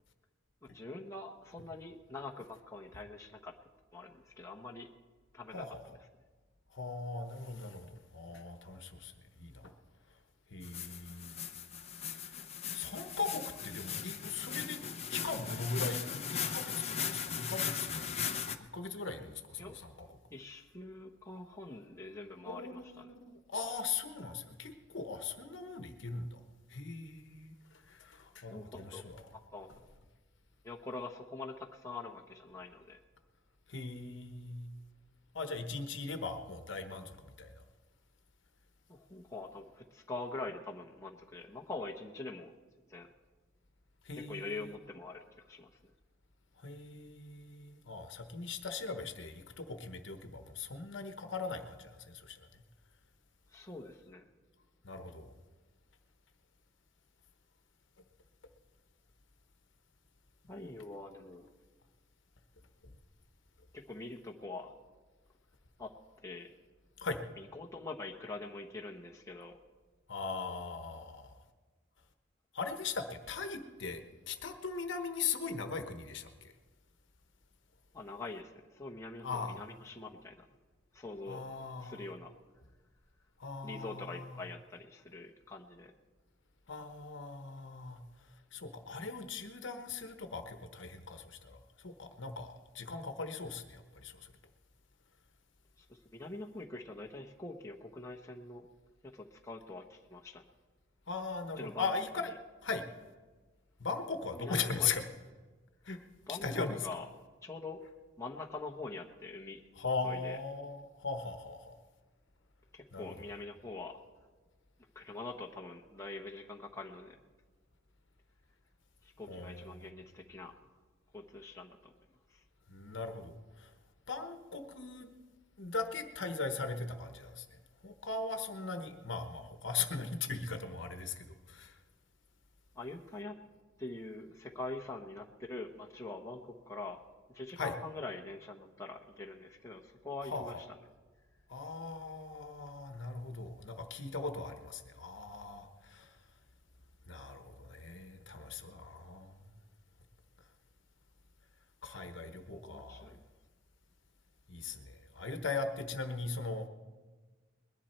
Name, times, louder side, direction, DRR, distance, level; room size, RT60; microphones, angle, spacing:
voice 1, 0.7-3.5 3.9-4.9 5.3-5.6 19.6-19.8 20.3-23.1 28.5-29.0 29.5-29.7 30.6-33.0 38.9-42.5 42.9-43.1 44.1-45.7 53.5-54.3 60.5-61.5 63.7-64.7 65.8-65.9 66.2-66.5 67.4-69.6 77.9-80.4 80.9-81.4 81.8-82.3 83.6-85.9 95.9-98.6 99.1-100.4 101.6-101.9 104.4-104.9 106.3-107.1 107.4-107.8 108.2-109.6 110.0-110.4 112.7-114.0 114.9-117.1 119.2-120.5 121.1-121.9 132.7-133.4 133.8-137.0 137.3-140.5 152.5-153.2, left 3 dB, 15° left, -1 dB, 1.0 m, -44 dB
voice 2, 5.5-5.8 6.7-9.1 9.4-9.7 10.5-11.4 12.7-14.8 15.1-20.1 22.5-26.4 26.7-27.5 27.9-29.2 33.7-34.7 35.3-37.5 44.0-44.7 46.6-52.4 54.8-55.3 67.0-67.2 70.1-71.3 72.5-76.5 79.2-79.7 81.3-82.1 83.4-84.3 86.7-88.0 88.5-91.6 91.8-94.3 101.1-102.3 102.6-102.8 103.8-105.0 105.9-106.0 106.3-106.8 109.8-111.7 112.9-113.2 119.3-119.8 122.7-123.7 124.1-125.1 125.6-131.7 137.6-137.7 140.3-140.6 141.5-146.1 147.1-149.4 151.8-153.1 154.5-156.7, left 4 dB, 65° left, 7 dB, 1.0 m, -39 dB
sound 1, 10.6-18.6, left 8 dB, 35° left, 0.6 m, -38 dB
21.0 x 11.0 x 4.4 m, 1.3 s
head